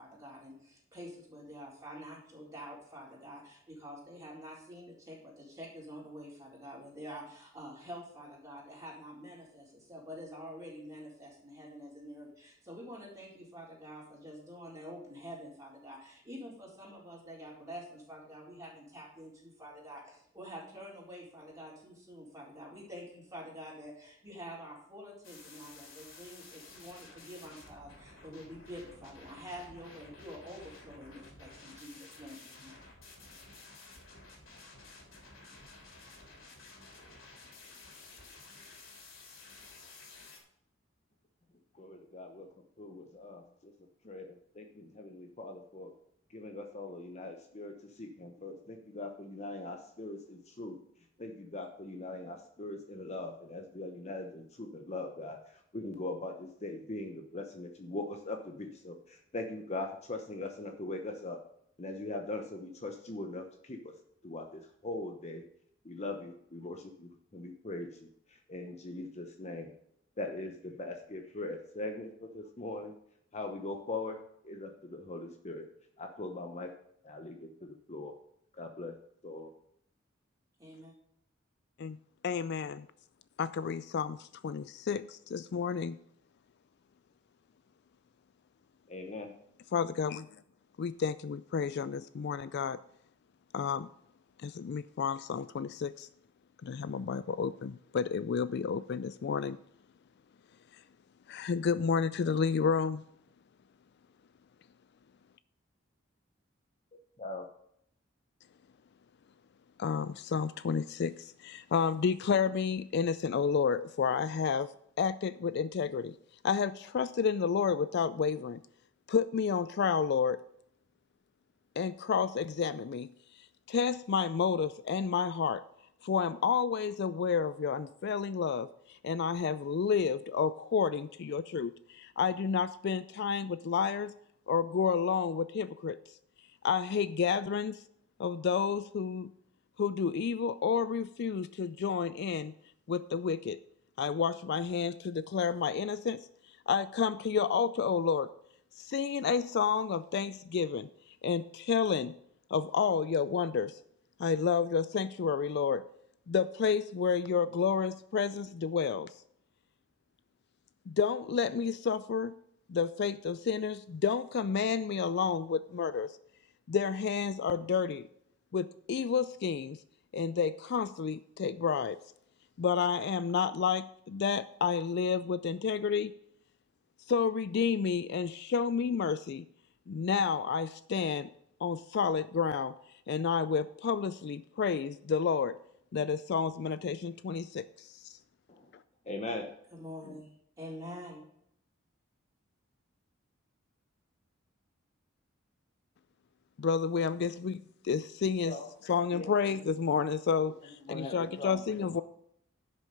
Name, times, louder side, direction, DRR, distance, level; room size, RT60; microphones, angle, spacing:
voice 1, 0.0-32.9 80.6-80.9 189.7-191.2, equal, 15° right, -4 dB, 4.3 m, -47 dB
sound 1, 25.2-40.4, left 3 dB, 80° left, 3.4 m, -53 dB
voice 2, 41.8-43.7 44.0-45.9 46.3-50.8 51.2-55.4 55.7-61.4 61.8-63.9 64.2-65.4 65.8-68.1 68.5-69.7 70.2-72.9 73.3-74.2 74.4-75.7 76.0-76.7 77.0-78.1 78.6-78.9 79.2-79.5 88.9-89.3 107.2-107.4 188.5-188.7 189.1-189.5 190.0-190.1 198.4-198.7 199.1-199.2 200.8-202.0, left 2 dB, 35° left, 4 dB, 0.9 m, -41 dB
voice 3, 82.2-82.9 83.4-86.0 89.7-90.3 90.8-92.8 93.5-93.9 94.4-96.1 96.6-99.6 101.3-103.0 109.8-114.7 115.0-116.1 116.4-118.6 119.1-120.4 121.8-123.1 123.7-125.6 126.0-128.7 129.0-134.1 134.5-136.0 136.6-137.8 138.2-139.3 139.8-142.5 142.9-143.6 144.0-146.3 146.7-148.3 148.8-150.9 151.2-152.1 152.5-153.8 154.2-155.8 156.3-159.1 160.9-162.3 162.7-166.1 166.7-168.0 168.5-169.8 170.1-172.0 172.6-176.1 177.1-179.5 179.9-181.3 181.6-182.7 183.1-185.6 185.9-188.2 196.6-198.6 198.9-202.0, left 6 dB, 55° left, 16 dB, 0.4 m, -30 dB
11.0 x 6.5 x 5.2 m, 0.70 s
head